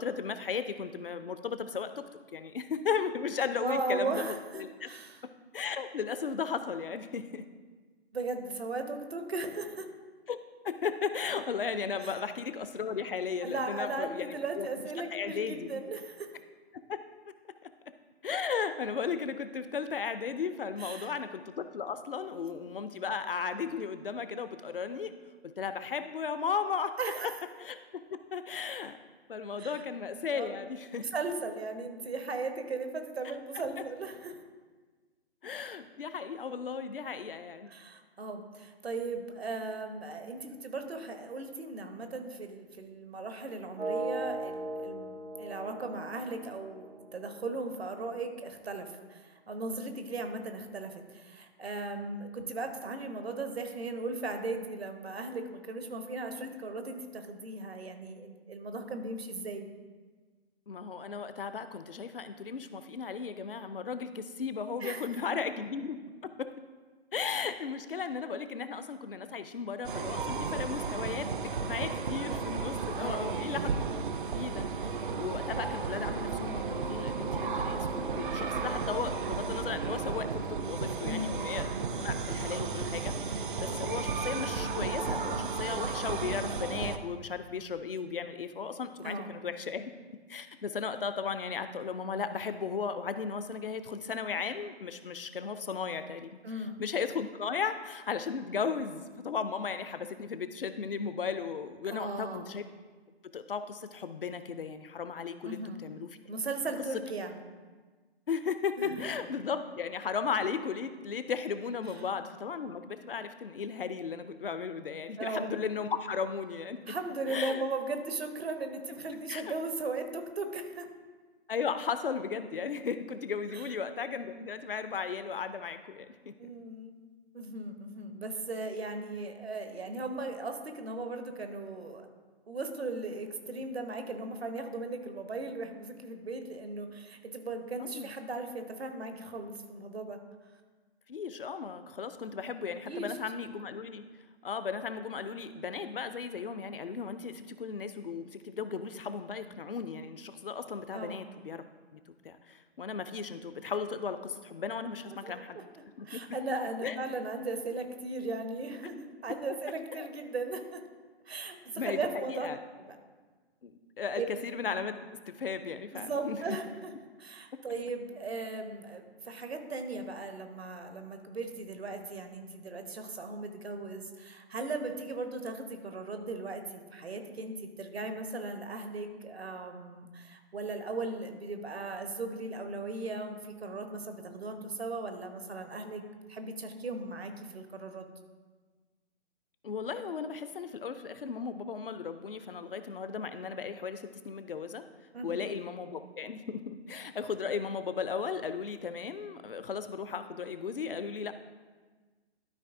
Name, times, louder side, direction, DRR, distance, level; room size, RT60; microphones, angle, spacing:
voice 1, 0.0-2.0 2.3-4.9 5.2-7.5 10.3-10.4 10.6-14.7 15.1-15.8 16.7-17.0 17.6-17.7 18.2-25.1 25.4-26.9 27.6-29.0 29.3-31.1 35.4-37.7 60.7-66.0 66.2-66.5 67.1-73.8 74.3-81.7 82.0-89.9 90.3-96.4 96.8-102.6 103.3-106.1 108.3-117.0 117.3-117.7 119.3-119.5 121.5-126.3 137.8-138.1 141.1-144.0 144.4-151.6 151.9-155.6 156.0-156.2 156.8-157.0 160.0-160.1 161.7-162.6 163.6-165.0 165.3-166.6 189.6-194.8 195.2-201.3, left 6 dB, 55° left, 11 dB, 0.6 m, -36 dB
voice 2, 3.6-5.2 8.1-9.9 12.0-12.2 13.4-16.4 20.8-21.1 22.3-22.7 27.0-27.3 29.6-29.8 30.3-30.6 31.0-34.3 37.7-59.7 64.8-65.0 73.0-73.5 81.0-81.5 89.0-89.3 96.4-96.8 101.9-102.5 105.4-105.8 106.3-107.4 108.8-109.1 115.2-115.5 116.9-120.9 123.5-123.7 126.4-126.9 127.3-132.1 132.5-140.2 142.8-143.2 150.9-151.2 155.2-160.8 161.2-162.5 162.9-163.0 164.1-164.3 165.9-166.9 167.2-188.1 195.1-195.5, right 3 dB, 70° right, 7 dB, 1.1 m, -37 dB
sound 1, 43.8-47.7, right 2 dB, 85° right, 1.5 m, -38 dB
sound 2, 69.8-87.0, right 5 dB, 50° right, 0.6 m, -33 dB
12.5 x 4.7 x 3.6 m, 1.4 s
figure-of-eight pair, 135°, 33 cm